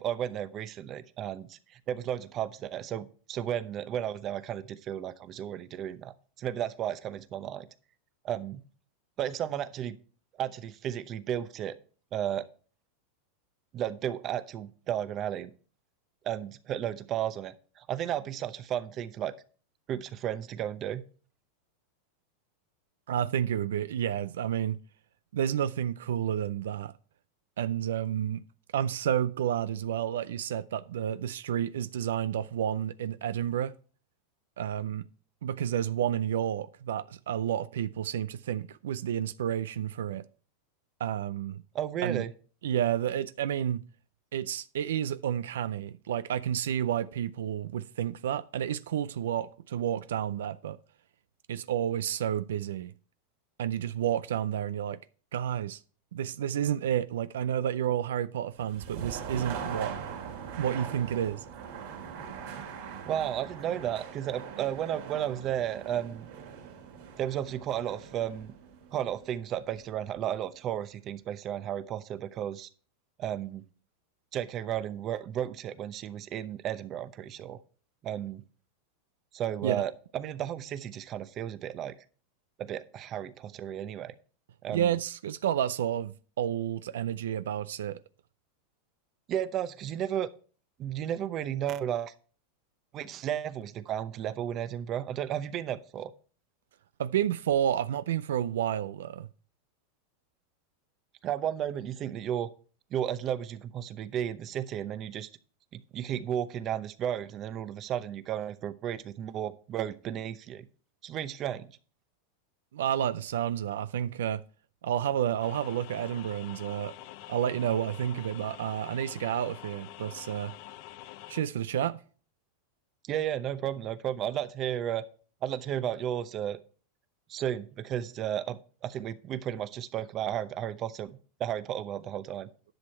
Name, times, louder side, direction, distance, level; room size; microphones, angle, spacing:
voice 1, 0.0-7.7 8.2-8.6 9.2-10.0 10.4-11.7 12.1-12.5 13.7-15.5 16.2-19.3 19.9-21.0 41.7-42.3 63.1-66.3 67.2-68.6 68.9-72.7 73.2-73.6 74.3-77.6 78.0-78.4 79.3-81.9 82.6-84.1 84.6-85.0 89.3-90.3 90.8-92.1 92.9-96.1 101.2-102.5 102.9-105.3 105.7-110.7 111.0-111.7 123.1-125.0 125.4-126.6 127.3-132.5, right 10 dB, 35° right, 0.7 m, -33 dB
voice 2, 23.1-24.8 25.3-26.9 27.6-28.4 28.7-33.7 34.6-35.1 35.4-40.2 41.0-41.6 42.0-42.2 42.6-43.8 44.3-50.8 51.5-52.9 53.6-55.0 55.3-55.8 56.1-59.9 60.6-61.4 79.6-79.8 84.7-88.0 97.0-99.3 112.7-114.4 114.8-116.9 117.3-120.5 121.3-122.0, right 10 dB, 85° right, 0.4 m, -30 dB
sound 1, 58.5-70.4, right 7 dB, 70° right, 2.7 m, -42 dB
sound 2, 115.4-121.4, left 14 dB, 55° left, 0.7 m, -47 dB
10.5 x 6.3 x 4.4 m
supercardioid pair, 130°, 0 cm